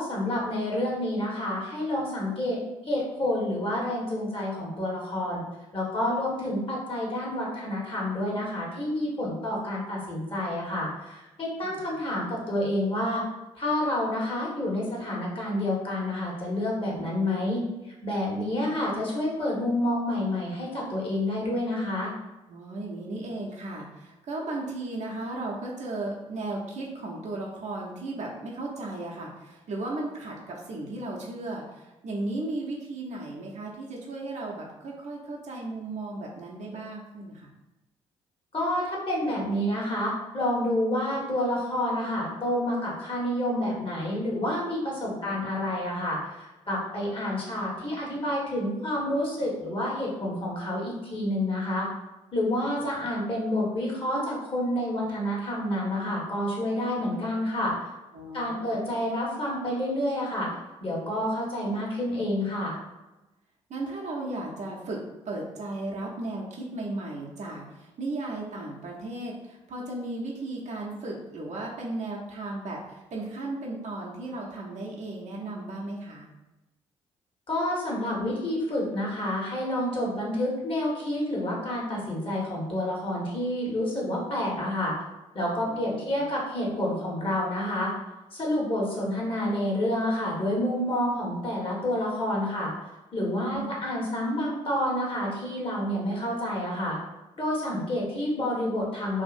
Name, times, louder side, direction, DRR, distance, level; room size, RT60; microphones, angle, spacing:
voice 1, 0.0-5.4 5.7-13.2 13.6-17.6 18.0-22.1 38.5-51.9 52.3-57.7 58.3-60.5 60.8-62.8 77.5-84.9 85.3-87.9 88.3-92.7 93.1-97.0 97.4-99.2, left 1 dB, 35° left, -4 dB, 1.2 m, -29 dB
voice 2, 18.3-18.8 22.5-37.5 45.1-45.5 52.5-52.6 58.1-58.8 63.7-76.3 85.6-86.3 93.4-93.8, right 2 dB, 50° right, -2 dB, 0.7 m, -36 dB
2.8 x 2.5 x 2.4 m, 1.0 s
hypercardioid pair, 45°, 15 cm